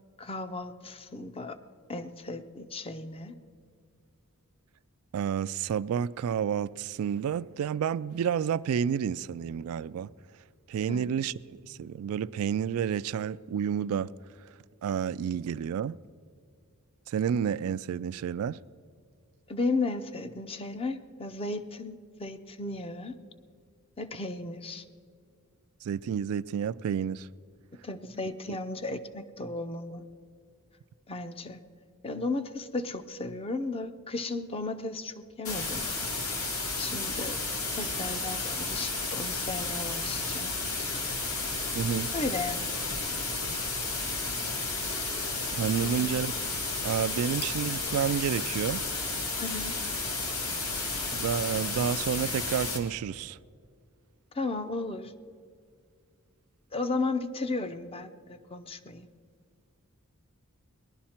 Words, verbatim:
Kahvaltısında en sevdiğin şey ne? Ee, sabah kahvaltısında ya ben biraz daha peynir insanıyım galiba. Hı Peynirli şeyleri seviyorum. Böyle peynir ve reçel uyumu da aa, iyi geliyor. Senin ne en sevdiğin şeyler? Benim de en sevdiğim şeyler e, zeytin, zeytinyağı ve peynir. Zeytin, zeytinyağı, peynir. Tabii zeytinyağlıca ekmek de olmalı bence. Ya domatesi de çok seviyorum da kışın domates çok yemedim. Şimdi tekrardan alışıp onu sevmeye başlayacağım. Hı hı. Öyle yani. Anladınca aa, benim şimdi gitmem gerekiyor. Hı hı. Daha, daha sonra tekrar konuşuruz. Tamam olur. O zaman bitiriyorum ben de konuşmayı.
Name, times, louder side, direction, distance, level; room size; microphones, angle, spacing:
voice 1, 0.2-1.6 1.9-3.3 10.9-11.1 19.5-23.2 24.0-24.8 27.8-30.0 31.1-31.6 32.0-35.9 36.8-37.4 37.7-40.5 42.1-42.8 45.8-46.1 49.4-49.8 54.3-55.1 56.7-59.1, left 3 dB, 25° left, 0.5 m, -34 dB
voice 2, 5.1-10.1 10.7-14.1 14.8-16.0 17.1-18.6 25.8-27.3 41.7-42.1 45.5-46.3 46.8-48.8 51.1-53.4, right 8 dB, 75° right, 0.3 m, -30 dB
sound 1, 35.4-52.8, left 3 dB, 75° left, 1.8 m, -32 dB
sound 2, 40.4-48.9, left 3 dB, 50° left, 1.1 m, -48 dB
19.0 x 11.5 x 4.3 m
head